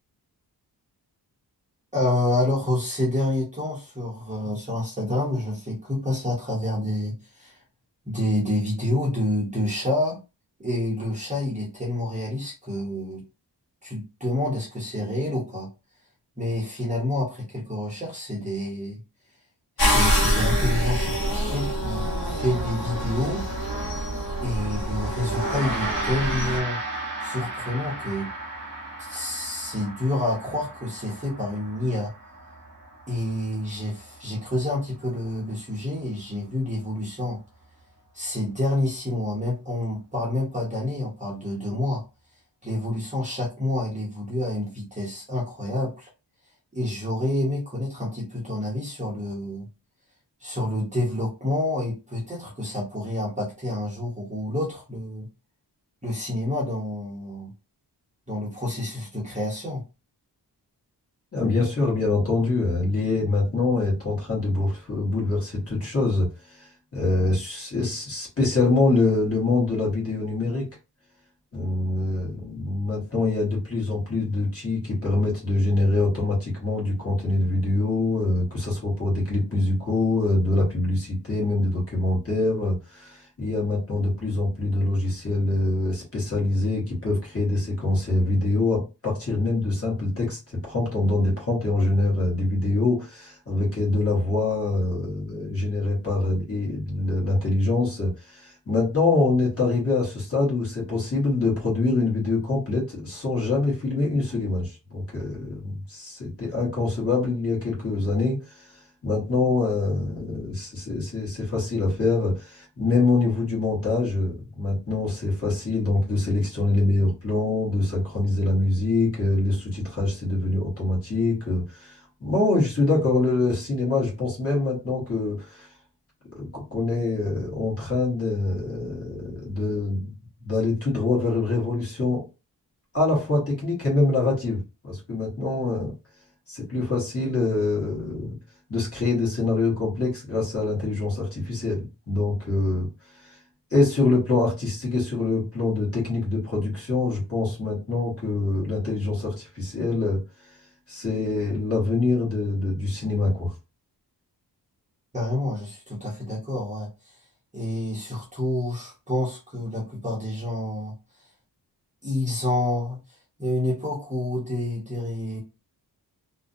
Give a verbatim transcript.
Euh, alors, ces derniers temps, sur, euh, sur Instagram, je fais que passer à travers des, des, des vidéos de, de chats. Et le chat, il est tellement réaliste que tu te demandes est-ce que c'est réel ou pas. Mais finalement, après quelques recherches, c'est des, c'est, c'est de l'intelligence artificielle qui fait des vidéos. Et le résultat, il est tellement surprenant que c'est dur à croire que c'est fait par une I A. Et j'ai, j'ai creusé un petit peu le, le sujet et j'ai vu l'évolution ces derniers six mois. Même, on parle même pas d'années, on parle de, de mois. L'évolution, chaque mois, elle évolue à une vitesse incroyable. Et j'aurais aimé connaître un petit peu ton avis sur le, sur le développement et peut-être que ça pourrait impacter un jour ou l'autre le, le cinéma dans, dans le processus de création. Ah, bien sûr, bien entendu, euh, l'I A maintenant est en train de bouf- bouleverser toutes choses, euh, s- spécialement le, le monde de la vidéo numérique. Euh, Maintenant, il y a de plus en plus d'outils qui permettent de générer automatiquement du contenu de vidéo, euh, que ce soit pour des clips musicaux, euh, de la publicité, même des documentaires. Il y a maintenant de plus en plus de logiciels euh, spécialisés qui peuvent créer des séquences vidéo à partir même de simples textes et prompts. On donne des prompts et on génère euh, des vidéos avec de la voix euh, générée par euh, et l'intelligence. Maintenant, on est arrivé à ce stade où c'est possible de produire une vidéo complète sans jamais filmer une seule image. Donc, euh, c'était inconcevable il y a quelques années. Maintenant, euh, c'est c'est- c'est facile à faire, même au niveau du montage. Maintenant, c'est facile donc de sélectionner les meilleurs plans, de synchroniser la musique, euh, les sous-titrages, c'est devenu automatique. Euh, Bon, je suis d'accord, le, le cinéma, je pense même maintenant que qu'on est euh, en train de, de- d'aller tout droit vers une révolution à la fois technique et même narrative. Parce que maintenant, euh, c'est plus facile euh, de se créer des scénarios complexes grâce à l'intelligence artificielle. Donc, euh, et sur le plan artistique et sur le plan de technique de production, je pense maintenant que l'intelligence artificielle, euh, c'est l'avenir de- de- du cinéma, quoi. Carrément, je suis tout à fait d'accord, ouais. Et surtout, je pense que la plupart des gens, ils ont... Il y a une époque où des, des,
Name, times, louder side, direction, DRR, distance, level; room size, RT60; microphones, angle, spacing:
voice 1, 1.9-7.6 8.0-10.2 10.6-13.2 13.8-15.7 16.4-19.0 19.8-23.5 24.4-26.8 27.2-28.3 29.0-32.1 33.1-37.4 38.1-42.0 42.6-46.1 46.7-49.7 50.4-55.3 56.0-57.5 58.3-59.8 155.1-157.2 157.5-161.3 162.0-165.4, left 1 dB, 20° right, -5 dB, 0.7 m, -28 dB
sound 1, 19.8-26.6, equal, 55° left, 1.1 m, -25 dB
Gong, 25.3-34.8, right 2 dB, 50° right, 0.8 m, -35 dB
voice 2, 61.3-70.7 71.5-125.7 126.3-130.1 130.4-132.2 132.9-135.9 136.5-138.3 138.7-142.9 143.2-143.4 143.7-150.2 150.9-153.5, left 3 dB, 35° left, -4 dB, 1.2 m, -25 dB
2.5 x 2.2 x 2.5 m, 0.28 s
wide cardioid pair, 180°, 42 cm